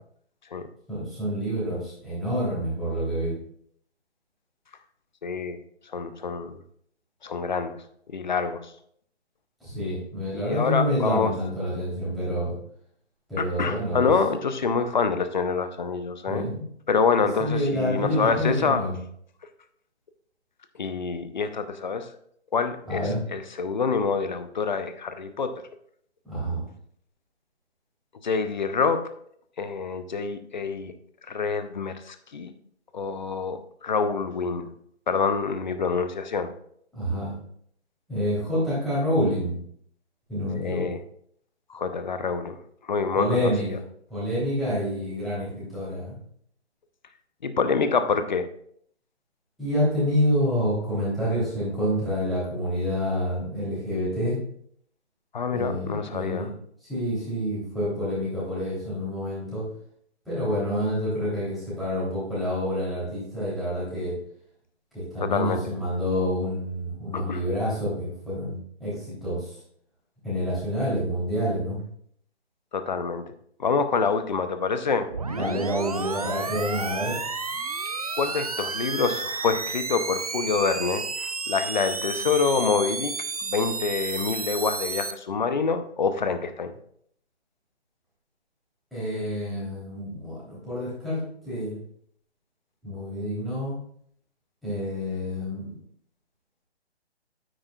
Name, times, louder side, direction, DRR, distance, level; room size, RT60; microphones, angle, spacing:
voice 1, 0.9-3.3 9.6-12.5 13.3-14.1 16.3-16.6 17.4-18.9 22.9-23.2 26.3-26.6 36.9-37.3 38.1-39.6 40.3-40.8 43.1-43.8 44.1-46.1 49.6-54.4 55.5-56.5 56.9-59.6 60.2-64.1 64.9-69.5 70.2-71.8 75.3-77.2 88.9-91.8 92.8-93.8 94.6-95.7, equal, ahead, -11 dB, 3.4 m, -28 dB
voice 2, 5.2-5.6 5.9-6.6 7.2-7.8 8.1-8.7 10.3-11.3 13.4-16.5 16.9-18.8 20.8-22.1 22.5-25.7 28.2-29.1 29.6-30.9 31.3-32.5 32.9-34.7 35.1-36.5 40.6-41.0 41.7-42.6 42.9-43.8 47.4-48.5 55.3-56.5 65.2-65.7 67.1-67.4 72.7-73.2 73.6-75.1 78.2-83.1 83.4-86.7, left 5 dB, 40° left, 10 dB, 0.7 m, -26 dB
sound 1, 75.1-85.1, right 4 dB, 35° right, 0.4 m, -31 dB
9.0 x 8.8 x 2.4 m, 0.66 s
figure-of-eight pair, 140°, 34 cm